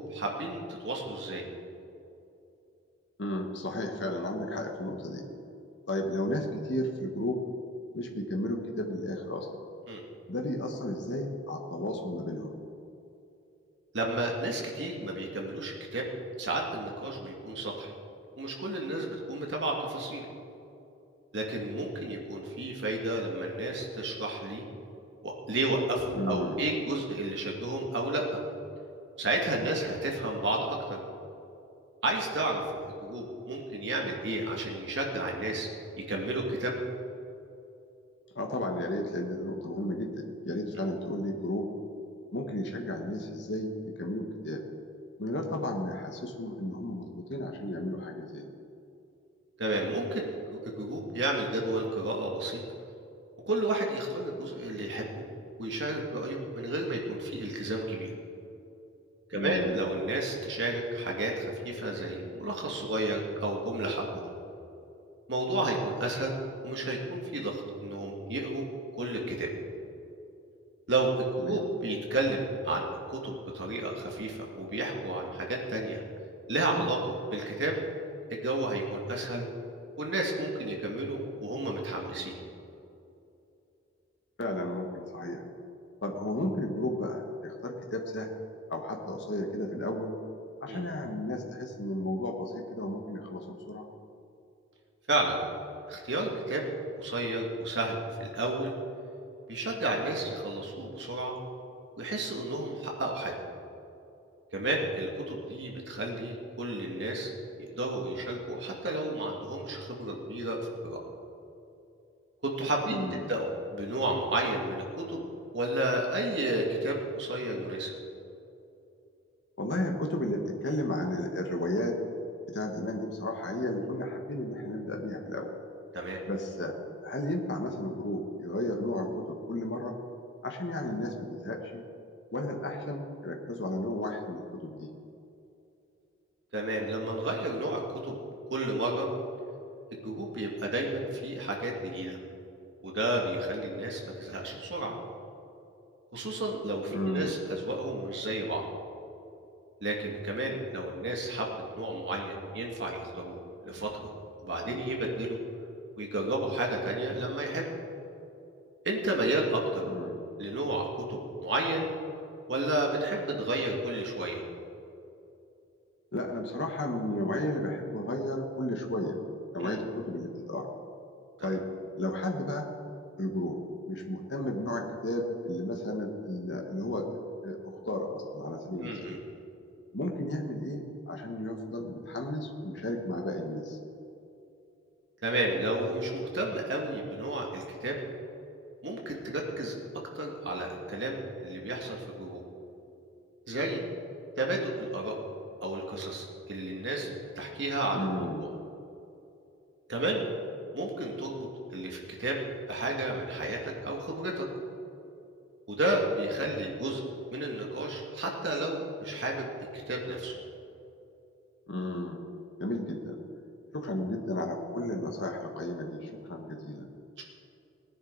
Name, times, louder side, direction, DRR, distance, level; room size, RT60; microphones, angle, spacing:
voice 1, 0.0-1.4 9.9-10.0 13.9-16.1 16.4-17.9 18.4-20.3 21.3-24.6 25.2-28.2 29.2-31.0 32.0-35.7 36.1-36.8 49.6-52.6 53.5-55.2 55.6-58.1 59.3-64.3 65.3-66.3 66.6-68.7 68.9-69.5 70.9-76.0 76.5-77.8 78.3-79.5 80.0-82.4 90.7-90.9 95.1-95.4 95.9-96.7 97.0-98.8 99.5-101.3 102.0-103.3 104.5-107.3 107.6-111.0 112.4-115.2 115.5-117.9 125.9-126.2 136.5-138.2 138.5-139.1 139.9-142.2 142.8-145.0 146.1-148.6 149.8-153.4 153.6-154.1 154.4-155.4 156.0-157.7 158.8-159.9 160.4-161.9 162.5-164.4 169.6-169.8 171.4-171.5 178.8-179.2 185.2-188.0 188.8-189.8 190.1-192.4 193.5-193.8 194.4-195.2 195.6-197.1 197.4-198.5 199.9-200.2 200.7-202.4 202.7-204.5 205.7-207.0 207.3-209.5 209.7-210.3 217.2-217.3, right 1 dB, 70° right, 0 dB, 2.1 m, -32 dB
voice 2, 3.2-5.2 5.9-7.4 7.9-9.5 10.3-12.5 26.1-26.6 38.3-41.7 42.3-44.6 45.2-48.5 59.3-59.8 71.4-71.6 84.4-85.5 86.0-88.3 88.7-90.2 90.6-93.8 112.9-113.3 119.6-122.0 122.5-125.5 126.3-126.7 127.0-129.9 130.4-131.8 132.3-134.9 146.9-147.4 159.9-160.2 166.1-169.2 169.5-170.7 171.4-171.6 172.0-172.7 173.2-173.6 173.9-177.1 177.4-179.1 179.9-183.8 197.9-198.5 211.7-212.2 212.6-213.2 213.7-216.9, left 1 dB, 65° left, 2 dB, 1.3 m, -33 dB
19.0 x 10.0 x 4.0 m, 2.7 s
head